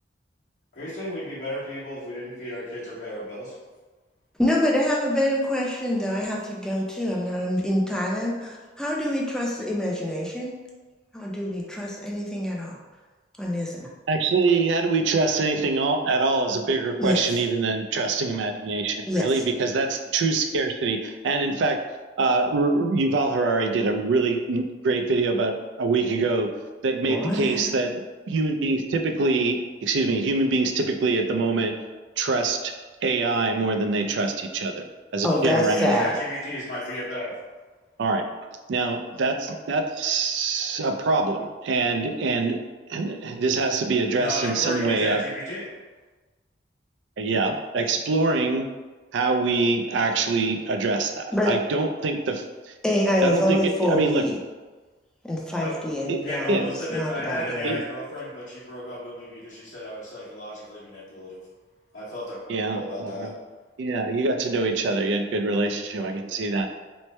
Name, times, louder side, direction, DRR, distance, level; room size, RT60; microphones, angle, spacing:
voice 1, 0.7-3.5 35.3-37.3 44.1-45.7 55.6-55.8 56.2-61.4 61.9-63.3, left 1 dB, 65° left, -10 dB, 1.0 m, -33 dB
voice 2, 4.4-10.5 11.1-12.8 13.4-13.9 17.0-17.2 19.1-19.3 27.1-27.6 35.2-36.1 51.3-51.5 52.8-54.4 55.2-57.8, left 1 dB, 5° left, -3 dB, 0.5 m, -25 dB
voice 3, 14.1-21.8 22.2-26.5 26.8-28.0 28.3-31.7 32.2-32.7 33.0-34.8 35.1-35.9 38.0-38.2 38.7-42.6 42.9-45.2 47.2-48.7 49.1-52.7 53.2-54.2 56.1-56.2 56.5-56.7 57.6-57.8 62.5-63.3 63.8-66.7, right 3 dB, 70° right, 5 dB, 0.4 m, -24 dB
3.1 x 2.1 x 4.2 m, 1.3 s
head